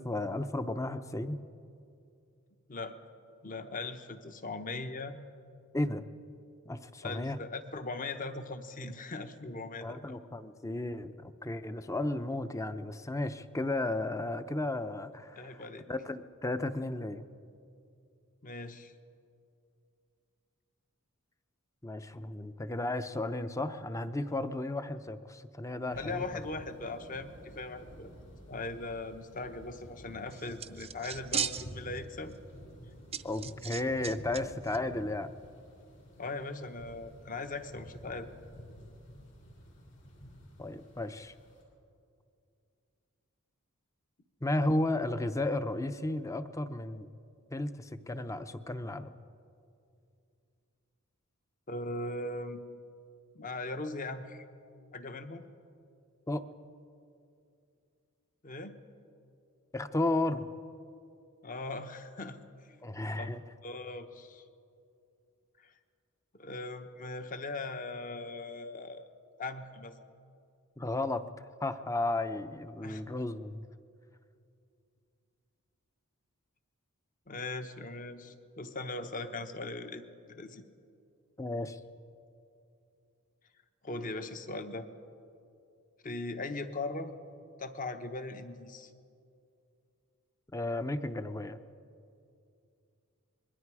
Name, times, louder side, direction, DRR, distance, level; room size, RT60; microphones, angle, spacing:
voice 1, 0.0-1.4 5.7-6.0 6.7-7.4 9.8-17.3 21.8-26.3 33.2-35.4 40.6-41.3 44.4-47.1 47.5-49.1 56.3-56.4 59.7-60.5 62.8-63.4 70.8-71.3 71.6-73.7 81.4-81.8 90.5-91.6, left 2 dB, 15° left, 10 dB, 0.6 m, -34 dB
voice 2, 3.4-5.2 7.0-10.0 15.4-15.9 18.4-18.9 26.0-28.1 28.5-32.3 36.2-38.3 51.7-52.6 53.3-54.5 54.9-55.4 58.4-58.8 61.4-62.4 63.2-63.3 63.6-64.4 65.6-65.7 66.3-69.1 69.4-70.0 72.8-73.0 77.3-80.7 83.8-84.9 86.0-87.1 87.6-88.9, left 2 dB, 40° left, 8 dB, 1.0 m, -39 dB
sound 1, 25.9-41.6, equal, 60° left, 6.1 m, -51 dB
sound 2, 30.3-32.0 32.3-32.4 33.1-34.4 34.7-34.8, right 8 dB, 30° right, 0.6 m, -36 dB
25.5 x 21.5 x 4.8 m, 2.5 s
head